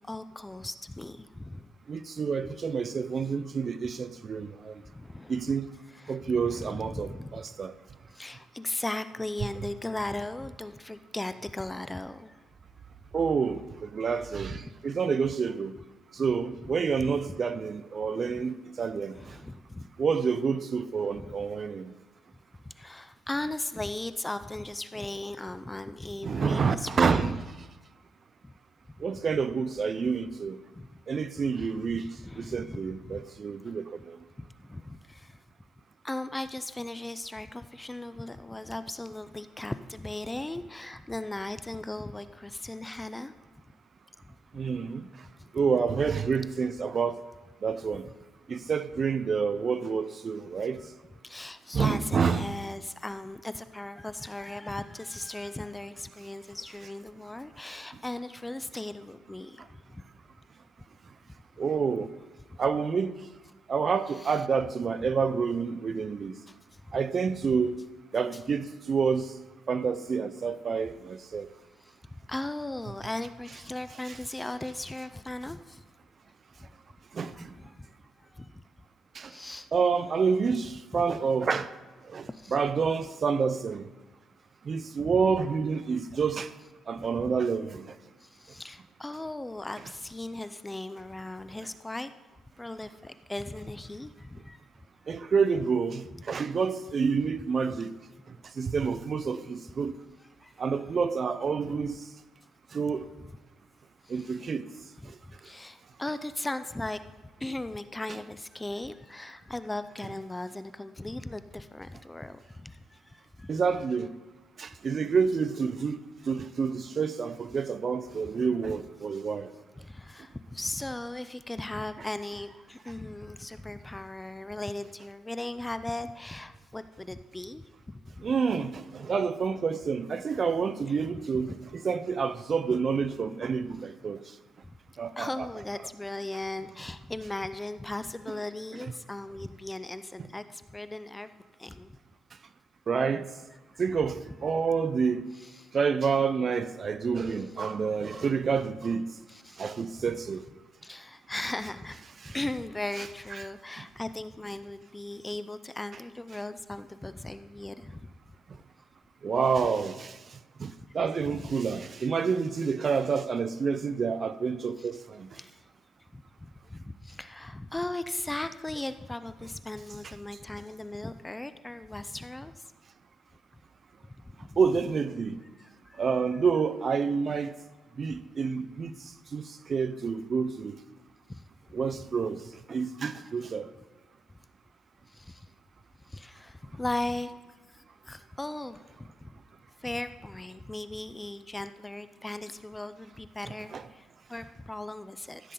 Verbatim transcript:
all caused me. Me too. I picture myself wandering through the ancient room and eating copious amount of pasta. Exactly, and the gelato, don't forget the gelato. Oh, the gelato. It's not negotiable. So, when you are not gardening or learning Italian, what's your go-to for un- unwinding? Honestly, it's often just reading. Um, I'm a voracious reader. What kind of books are you into? Anything you read recently that you do recommend? Um, I just finished a historical fiction novel that was absolutely captivating. The Nightingale by Kristen Hanna. Hmm. Oh, I've heard great things about that one. It's set during the World War Two, right? Yes, it is. Um, it's a powerful story about two sisters and their experiences during the war, and it really stayed with me. Oh, I will make. I will have to add that to my ever-growing reading list. I tend to navigate towards fantasy and sci-fi myself. Oh, any particular fantasy authors you're a fan of? Um, I'm a huge fan of Brandon Sanderson. His world building is just an on another level. Oh, I've seen his name around. He's quite prolific, isn't he? Incredible. He got a unique magic system of most of his book, and the plots are always so intricate. Oh, that sounds like my kind of escape. I love getting lost in a completely different world. Exactly. It's a great way to do to, to distress and forget about the real world for a while. So, if you could have any superpower related to your reading habit, what would it be? Hmm, that's a fun question. I think I want to be able to instantly absorb the knowledge from any book I touch. Oh, that's brilliant. Imagine possibilities. Um, you'd be an instant expert in everything. Right? Think of all the tribal nights I do win and the historical debates I could settle. Very true. I think mine would be able to enter the worlds of the books I read. Wow, that's even cooler. Imagine meeting the characters and experiencing their adventure firsthand. Oh, exactly. I'd probably spend most of my time in the Middle Earth or Westeros. Oh, definitely. Um, though I might be a bit too scared to go to Westeros. It's a bit closer. Like, oh, fair point. Maybe a gentler fantasy world would be better for prolonged visits.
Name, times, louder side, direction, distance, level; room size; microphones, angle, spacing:
voice 1, 0.1-1.7 4.8-5.3 6.0-6.2 6.5-7.3 8.1-12.4 14.5-14.7 17.0-17.3 18.3-18.4 19.1-19.9 21.2-21.4 22.7-27.4 28.4-28.5 30.8-30.9 31.6-31.7 32.2-33.3 34.4-35.4 36.0-43.3 51.2-60.0 62.5-62.6 64.2-64.4 66.5-66.6 67.5-67.6 71.8-71.9 72.3-75.8 77.4-77.9 78.3-78.6 79.3-79.7 80.9-81.0 82.3-82.6 85.0-85.1 87.0-87.4 88.2-92.1 92.6-94.6 100.4-100.5 104.0-104.3 105.0-105.1 105.4-107.0 107.4-113.5 119.8-128.2 131.4-131.6 134.6-134.8 135.2-141.3 141.6-141.9 143.7-143.8 145.4-145.7 148.1-148.3 149.3-149.8 150.8-158.0 161.3-161.5 165.3-165.6 166.1-172.5 174.4-174.5 175.6-176.0 181.3-181.4 185.1-185.5 186.1-187.3 187.7-189.3 189.8-195.4, left 2 dB, 15° left, 0.5 m, -38 dB
voice 2, 1.9-4.8 5.3-5.6 6.1-7.7 13.1-15.7 16.1-19.4 20.0-21.9 26.2-27.4 29.0-30.6 31.1-34.2 44.5-45.3 45.5-47.2 47.6-48.1 48.5-50.8 51.7-52.5 61.6-62.1 62.6-63.3 63.7-66.4 66.9-67.8 68.1-69.3 69.7-71.5 74.1-74.2 77.1-77.5 79.1-79.3 79.7-81.7 82.0-83.9 84.6-86.5 86.9-88.0 95.1-98.0 98.3-99.9 100.6-102.1 102.7-103.1 104.1-104.7 113.5-114.1 114.6-116.0 116.2-119.5 128.2-134.4 135.0-135.5 138.8-138.9 142.9-143.3 143.8-145.3 145.7-149.1 149.6-150.5 152.2-152.4 153.0-153.1 153.4-153.5 153.8-153.9 159.2-165.4 174.6-175.4 176.0-177.5 178.0-180.8 181.7-182.4 182.7-183.7 193.7-193.8, right 5 dB, 45° right, 0.6 m, -28 dB
14.5 x 8.2 x 3.8 m
cardioid pair, 90°, 0 cm